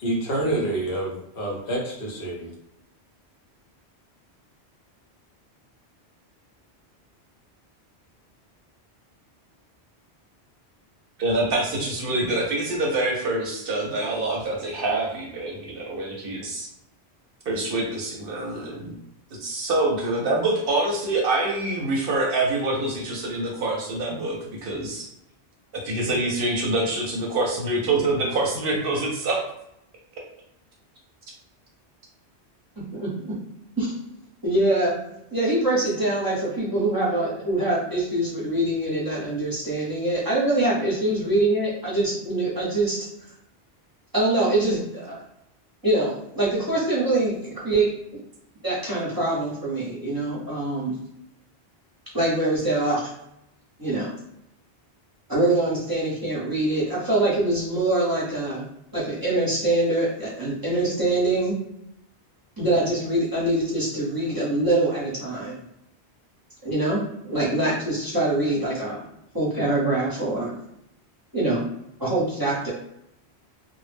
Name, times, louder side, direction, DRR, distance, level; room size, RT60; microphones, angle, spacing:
voice 1, 0.0-2.5, right 1 dB, 65° left, -3 dB, 0.8 m, -27 dB
voice 2, 11.2-16.7 17.5-18.9 19.4-25.1 25.7-29.4, right 2 dB, 65° right, -1 dB, 0.7 m, -25 dB
voice 3, 32.8-33.1 33.8-33.9 34.4-34.9 35.3-43.0 44.1-45.2 45.8-48.2 48.6-50.9 52.1-53.1 53.8-54.1 55.3-58.7 58.9-61.5 62.6-65.5 66.6-69.0 69.3-70.5 71.3-71.6 72.0-72.7, right 2 dB, 25° right, -7 dB, 0.7 m, -24 dB
2.0 x 2.0 x 3.2 m, 0.79 s
omnidirectional pair, 1.1 m